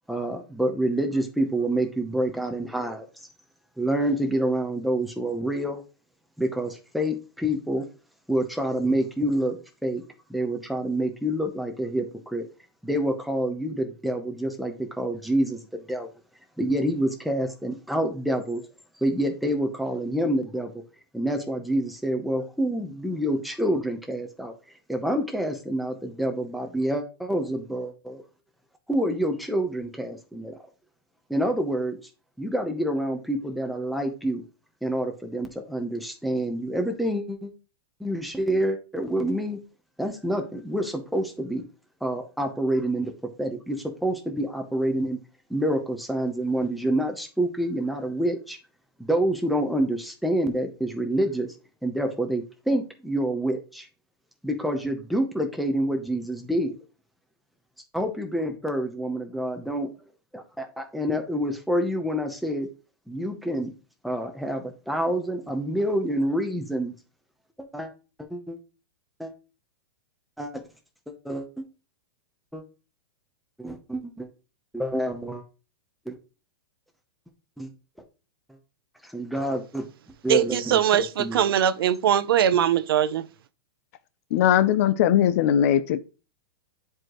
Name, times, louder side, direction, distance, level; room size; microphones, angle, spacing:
voice 1, 0.1-3.0 3.8-5.8 6.4-7.8 8.3-10.0 10.3-12.4 12.8-16.1 16.6-18.6 19.0-20.8 21.1-24.5 24.9-28.2 28.9-30.5 31.3-32.0 32.4-34.4 34.8-37.5 38.0-39.6 40.0-41.6 42.0-43.1 43.4-45.2 45.5-48.6 49.0-51.5 51.8-53.9 54.4-56.7 57.9-59.9 60.3-62.7 63.1-63.7 64.0-66.9 67.7-67.9 68.2-68.6 69.2-69.3 70.4-70.6 71.1-71.6 72.5-72.6 73.6-74.3 74.7-75.4 76.1-76.2 77.6-77.7 79.0-79.9 80.2-81.5, right 1 dB, ahead, 0.7 m, -27 dB
voice 2, 80.3-83.3, right 10 dB, 70° right, 0.6 m, -21 dB
voice 3, 84.3-86.0, left 10 dB, 40° left, 0.6 m, -20 dB
10.0 x 4.8 x 3.0 m
supercardioid pair, 180°, 13 cm